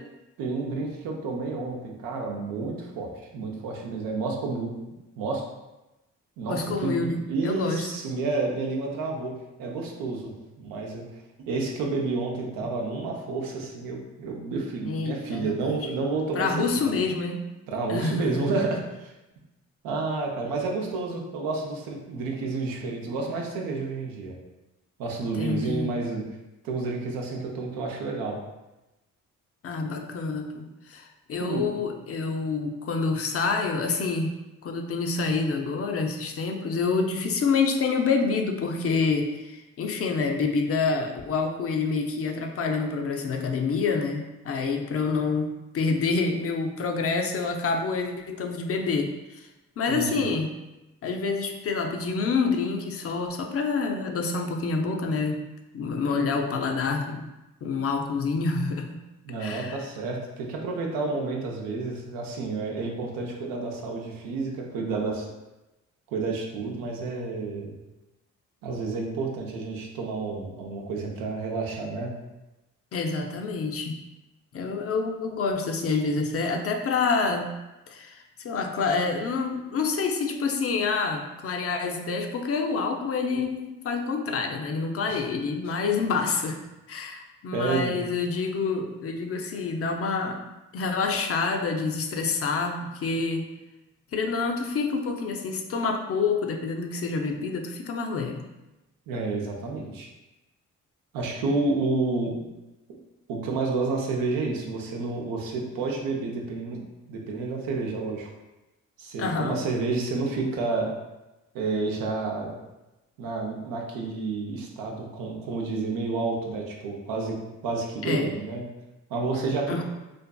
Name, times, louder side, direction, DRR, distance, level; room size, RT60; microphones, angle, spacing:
voice 1, 0.4-4.7 5.2-5.4 6.4-9.3 9.6-11.0 11.5-17.0 17.7-19.1 19.8-24.3 25.0-26.2 26.6-28.4 31.4-31.7 49.9-50.3 59.2-65.3 66.1-67.7 68.6-72.1 85.1-85.2 87.5-87.9 99.1-100.1 101.1-102.3 102.9-103.0 103.3-106.8 107.1-108.3 109.0-110.9 111.5-112.5 113.2-117.4 117.6-118.6 119.1-119.8, right 3 dB, 90° right, 0 dB, 0.5 m, -30 dB
voice 2, 6.5-7.2 7.4-7.9 14.8-15.8 16.3-17.5 17.9-18.4 25.4-25.9 29.6-49.5 49.8-50.5 51.0-55.4 55.7-57.3 57.6-59.0 59.4-59.8 72.9-74.0 74.5-77.5 77.9-86.6 86.9-90.4 90.7-93.5 94.1-98.5 109.2-109.6 118.0-118.3 119.7-119.8, left 4 dB, 45° left, 3 dB, 0.4 m, -27 dB
2.5 x 2.4 x 2.2 m, 1.0 s
supercardioid pair, 60°, 33 cm